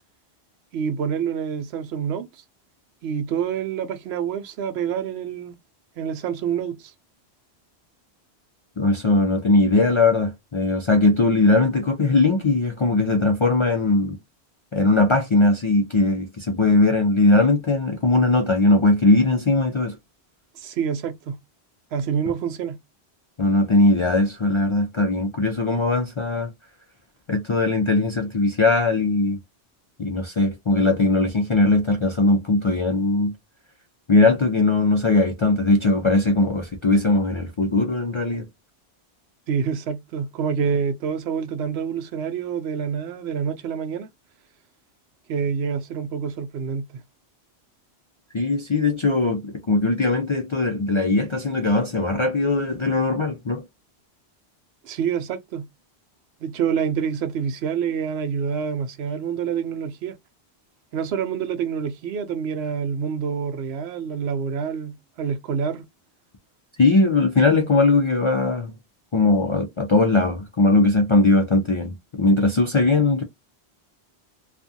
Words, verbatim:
y ponerlo en el Samsung Notes y toda la página web se va a pegar en el, en el Samsung Notes. No, eso no tenía idea, la verdad. Eh, o sea, que tú literalmente copias el link y es como que se transforma en, en una página así que, que se puede ver en, literalmente en- como una nota y uno puede escribir encima y todo eso. Sí, exacto. Así mismo funciona. No, no tenía idea de eso, la verdad. Está bien curioso cómo avanza esto de la inteligencia artificial y, y no sé, como que la tecnología en general está alcanzando un punto bien, bien alto que no, no se había visto antes. De hecho, parece como si estuviésemos en el futuro en realidad. Sí, exacto. Como que todo se ha vuelto tan revolucionario de la nada, de la noche a la mañana, que llega a ser un poco sorprendente. Sí, sí, de hecho, es como que últimamente esto de, de la I A está haciendo que avance más rápido de, de lo normal, ¿no? Sí, exacto. De hecho, las inteligencias artificiales han ayudado demasiado al mundo de la tecnología. Y no solo al mundo de la tecnología, también al mundo real, al laboral, al escolar. Sí, al final es como algo que va como a, a todos lados, es como algo que se ha expandido bastante bien. Mientras se use bien, yo-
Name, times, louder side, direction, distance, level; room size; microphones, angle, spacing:
voice 1, 0.7-2.4 3.0-5.6 6.0-6.9 20.5-21.4 21.9-22.8 39.5-44.1 45.3-47.0 54.8-55.7 56.4-60.2 60.9-65.8, right 7 dB, 75° right, 0.8 m, -27 dB
voice 2, 8.8-14.2 14.7-20.0 23.4-26.5 27.3-29.4 30.0-33.3 34.1-38.5 48.3-53.6 66.8-68.7 69.1-73.2, left 2 dB, 55° left, 0.3 m, -20 dB
2.5 x 2.3 x 2.6 m
omnidirectional pair, 1.1 m